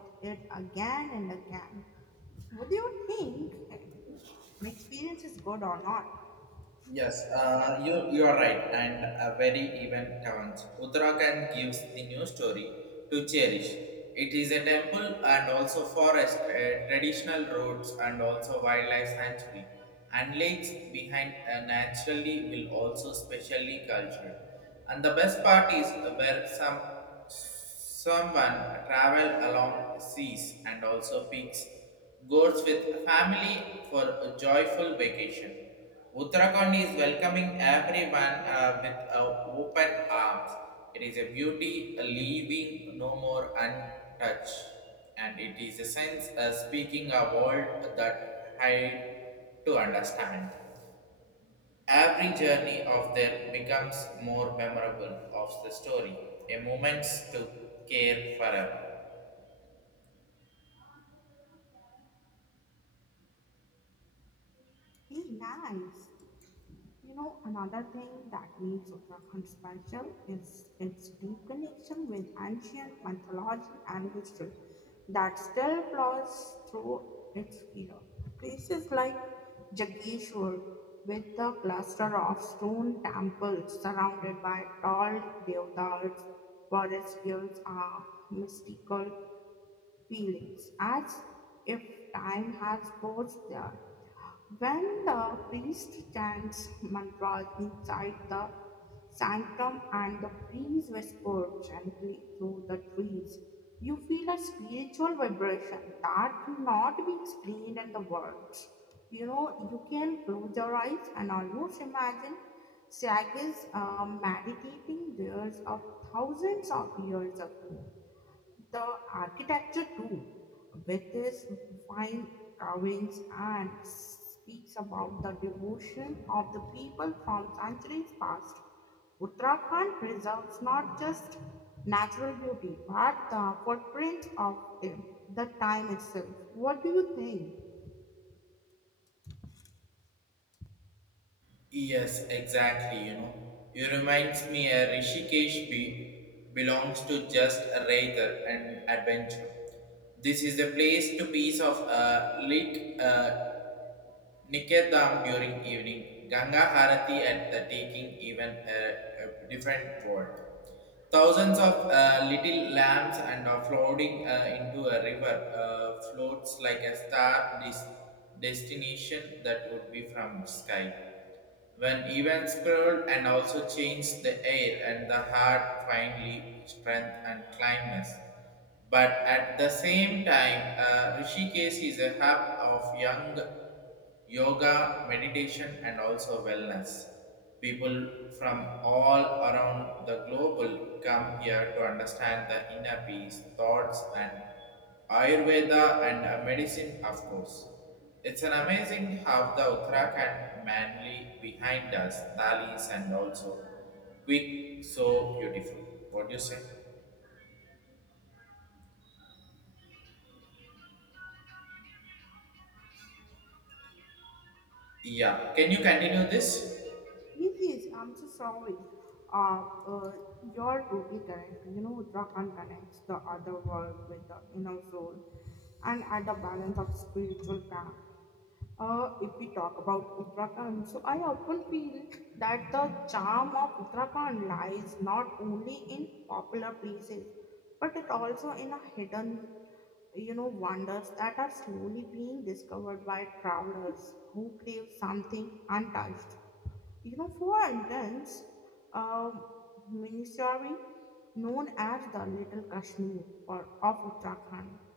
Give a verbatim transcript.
it again and again. What do you think? An experience is good or not? Yes, uh, you you are right, and a very even turns. Uttarakhand gives the new story to cherish. It is a temple and also forest, uh, traditional roads and also wildlife sanctuary, and lakes behind uh, naturally will also specially cultured. And the best part is where some someone travel along seas and also peaks goes with family for a joyful vacation. Uttarakhand is welcoming everyone uh, with uh, open arms. It is a beauty uh, leaving no more untouched, and it is a sense uh, speaking a word that hide to understand. Every journey of them becomes more memorable of the story, a moment to care forever. Hey, nice. You know, another thing that makes Uttarakhand special is its deep connection with ancient mythology and history that still flows through its here. Places like Jageshwar, with a cluster of stone temples surrounded by tall deodars, forest gives a mystical feelings as if time has paused there. When the priest chants mantras inside the sanctum and the breeze whispers gently through the trees, you feel a spiritual vibration that cannot be explained in the words. You know, you can close your eyes and almost imagine Sag is um, meditating there of thousands of years ago. The architecture too, with its fine carvings and speaks about the devotion of the people from centuries past. Uttarakhand preserves not just natural beauty but the footprint of it, the time itself. What do you think? Yes, exactly. You know, it reminds me a Rishikesh be, belongs to just a rather and adventure. This is a place to piece of uh, Lake uh, Nikedam during evening, Ganga Harati at the taking even a, a different world. Thousands of uh, little lamps and are floating uh, into a river uh, floats like a star dis- destination that would be from sky. When events curled and also changed the air and the heart finally strength and calmness. But at the same time, uh, Rishikesh is a hub of young yoga, meditation, and also wellness. People from all around the globe come here to understand the inner peace, thoughts, and Ayurveda and uh, medicine, of course. It's an amazing how the Uttarakhand manly behind us, valleys, and also quick, so beautiful. What do you say? Yeah. Can you continue this? Yes, yes, I'm so sorry. Uh, uh, you're totally correct. You know, Uttarakhand connects the other world with the inner soul and at the balance of spiritual path. Uh, if we talk about Uttarakhand, so I often feel that the charm of Uttarakhand lies not only in popular places, but it also in a hidden, you know, wonders that are slowly being discovered by travelers who crave something untouched. You know, for instance, uh, Minisari, known as the Little Kashmir or of Uttarakhand.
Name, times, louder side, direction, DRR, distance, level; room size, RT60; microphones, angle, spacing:
voice 1, 0.0-1.8 2.4-3.9 4.6-6.0 7.3-7.4 65.1-65.9 66.7-70.5 70.8-70.9 71.2-74.5 75.1-77.0 77.3-79.1 79.7-80.6 81.0-86.1 86.7-88.0 88.3-89.1 90.1-91.2 91.7-91.8 92.1-93.8 94.2-98.5 99.2-103.3 103.8-108.7 109.1-112.4 112.9-117.9 118.7-120.3 120.7-122.3 122.6-124.1 124.5-128.4 129.2-131.5 131.8-137.5 139.3-139.4 217.3-218.8 219.3-225.6 225.8-227.9 228.8-237.2 237.8-239.5 240.1-243.9 244.3-246.2 247.0-248.4 248.9-249.4 249.9-250.8 251.3-254.8, left 2 dB, 20° left, 9 dB, 1.1 m, -35 dB
voice 2, 4.1-4.4 6.9-12.8 13.1-13.8 14.2-19.6 20.1-24.3 24.9-26.9 27.3-27.5 27.8-31.6 32.2-35.6 36.1-40.5 40.9-43.9 44.2-44.7 45.2-48.3 48.6-49.1 49.7-50.5 51.9-56.2 56.5-57.5 57.9-58.8 141.7-143.4 143.7-146.0 146.5-149.5 150.2-153.5 154.5-160.4 161.1-167.8 168.4-170.9 171.8-176.4 176.9-178.1 178.9-183.5 184.3-187.0 187.6-194.4 195.1-197.6 198.2-203.8 204.3-204.5 204.8-205.7 206.1-206.7 211.2-212.4 212.9-213.2 214.2-214.4 214.7-217.0, right 2 dB, 65° right, 6 dB, 2.1 m, -29 dB
30.0 x 24.0 x 7.1 m, 2.3 s
head